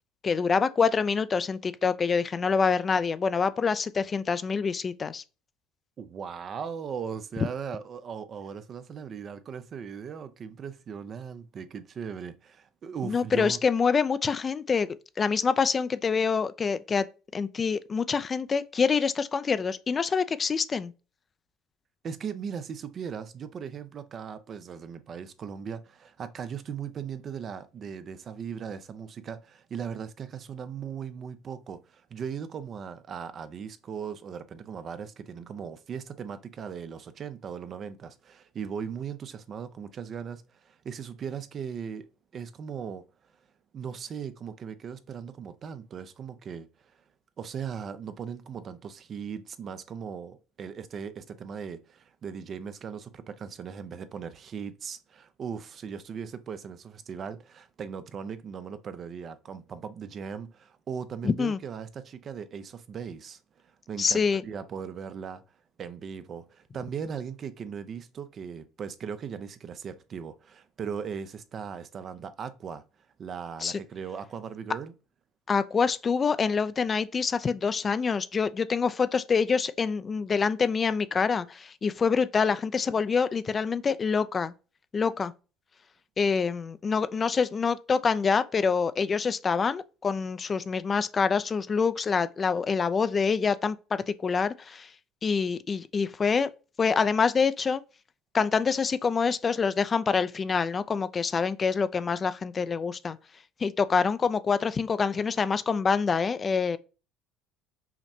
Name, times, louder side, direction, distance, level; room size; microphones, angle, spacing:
voice 1, 0.2-5.2 13.0-17.1 17.3-20.9 61.2-61.6 64.0-64.4 73.6-73.8 75.5-84.5 84.9-85.3 86.2-94.9 95.2-96.5 96.8-97.8 98.3-103.2 103.6-106.8, left 5 dB, 30° left, 0.3 m, -26 dB
voice 2, 6.0-13.6 22.0-43.0 43.7-46.7 47.4-65.4 65.8-72.8 73.2-74.9, right 7 dB, 45° right, 0.5 m, -38 dB
5.7 x 2.1 x 2.7 m
supercardioid pair, 90°, 0 cm